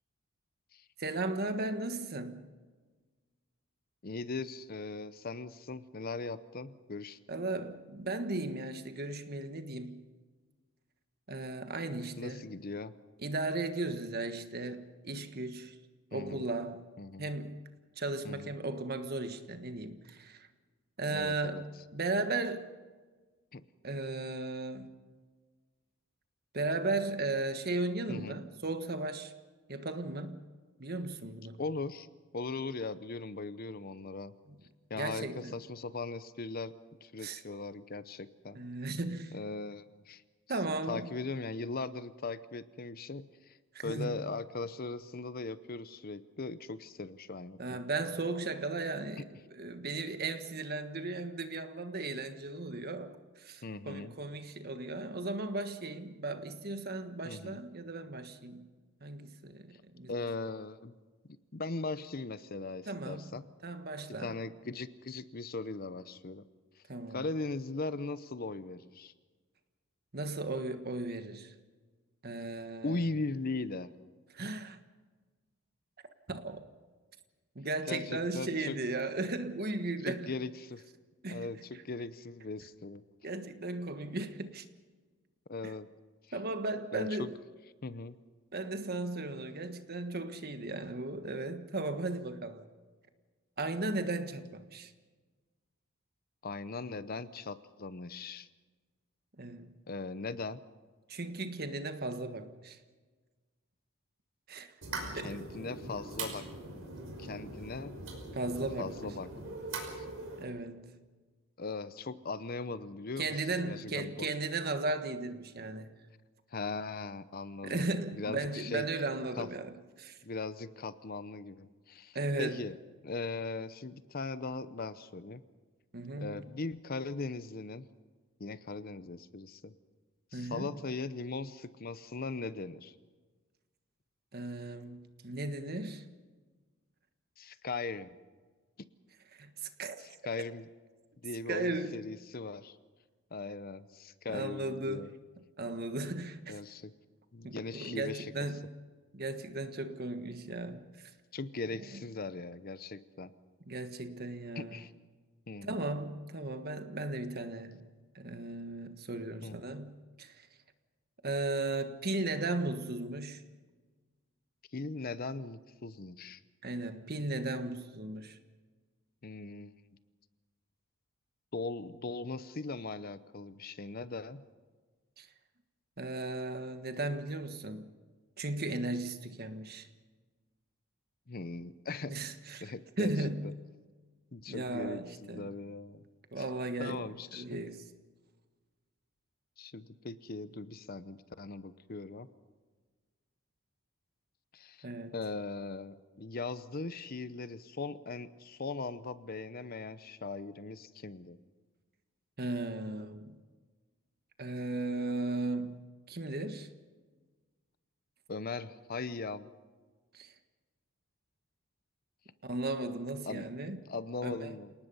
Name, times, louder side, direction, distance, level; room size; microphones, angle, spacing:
voice 1, 1.0-2.5 7.3-10.1 11.3-12.5 13.2-15.7 16.1-16.9 17.2-17.6 18.0-20.5 21.0-22.7 23.8-24.9 26.5-29.3 29.7-30.4 30.8-31.6 34.9-35.5 37.2-37.4 38.5-39.3 40.5-41.1 43.7-44.2 47.6-58.7 59.0-60.3 62.9-63.3 63.6-64.4 66.9-67.2 70.1-71.5 72.2-73.0 74.3-74.8 76.3-76.6 77.5-80.3 81.2-81.5 83.2-84.6 85.6-85.7 86.3-87.3 88.5-92.6 93.6-94.9 99.4-99.7 101.1-102.8 104.5-104.7 105.1-105.4 108.3-109.1 110.4-111.0 113.2-115.9 117.6-120.2 122.1-122.7 125.9-126.4 130.3-130.7 134.3-136.1 139.3-140.0 141.5-142.0 144.3-145.1 145.6-146.6 147.4-148.7 149.1-151.1 151.9-152.0 153.7-154.8 155.6-157.8 158.1-160.5 161.2-163.4 166.6-168.4 175.2-175.3 176.0-177.9 178.4-179.9 182.1-182.6 183.0-183.5 184.5-185.5 186.3-187.0 187.3-187.8 194.8-195.2 202.4-203.4 204.4-206.7 210.1-210.3 212.4-213.8 214.2-214.5, right 2 dB, 50° right, 1.4 m, -36 dB
voice 2, 4.0-7.2 12.2-12.9 16.1-16.4 17.0-17.3 18.2-18.5 21.1-21.6 23.5-23.6 28.1-28.4 31.6-32.1 32.3-34.3 34.9-36.7 37.0-38.6 39.3-40.2 40.7-43.6 43.8-47.8 49.2-49.3 53.6-54.1 57.2-57.6 60.1-60.9 61.2-63.5 64.2-66.5 67.1-69.1 72.8-73.9 77.9-78.8 80.1-80.8 81.3-83.0 85.5-85.9 86.9-87.3 87.8-88.2 96.4-98.5 99.9-100.6 105.2-106.4 107.2-108.0 108.8-109.3 111.6-114.3 116.5-117.9 118.1-118.9 119.3-119.5 120.2-122.8 123.0-125.4 126.2-127.9 128.4-129.7 130.3-132.9 137.4-138.1 140.0-140.7 141.2-142.8 143.3-145.1 146.5-146.9 147.3-148.3 151.3-153.3 154.5-154.9 155.5-155.8 159.4-159.6 164.7-166.4 169.2-169.9 171.5-174.4 181.3-182.2 182.6-183.5 184.3-186.0 186.4-186.5 186.8-187.6 189.6-192.3 194.5-194.9 195.1-201.4 208.3-209.5 213.3-213.5 213.9-214.7, left 3 dB, 45° left, 0.8 m, -39 dB
sound 1, 104.8-110.4, right 2 dB, 70° right, 5.6 m, -42 dB
28.0 x 19.0 x 5.5 m
head